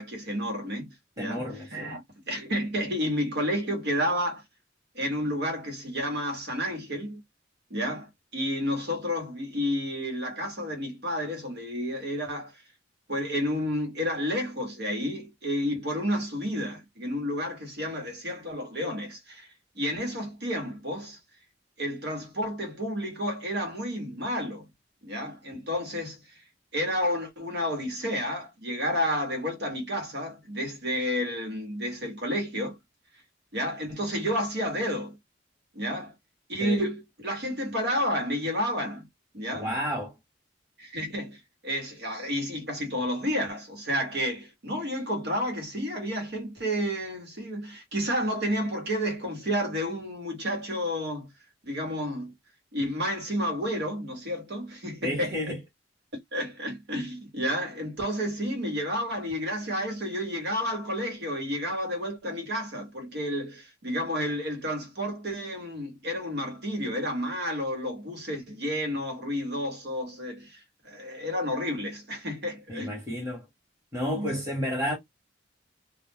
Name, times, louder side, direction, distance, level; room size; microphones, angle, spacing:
voice 1, 0.0-1.5 1.7-2.0 2.3-4.4 4.9-7.2 7.7-12.5 13.1-19.5 19.7-21.2 21.8-24.7 25.0-26.4 26.7-32.8 33.5-35.2 35.7-36.1 36.5-39.1 39.3-39.7 40.8-51.3 51.7-52.3 52.7-55.4 56.3-73.0 74.1-74.3, equal, 60° right, 1.1 m, -31 dB
voice 2, 1.2-2.0 36.6-36.8 39.5-40.1 55.0-55.6 72.7-73.5 73.9-75.0, equal, 15° right, 1.2 m, -31 dB
2.2 x 2.1 x 3.3 m
head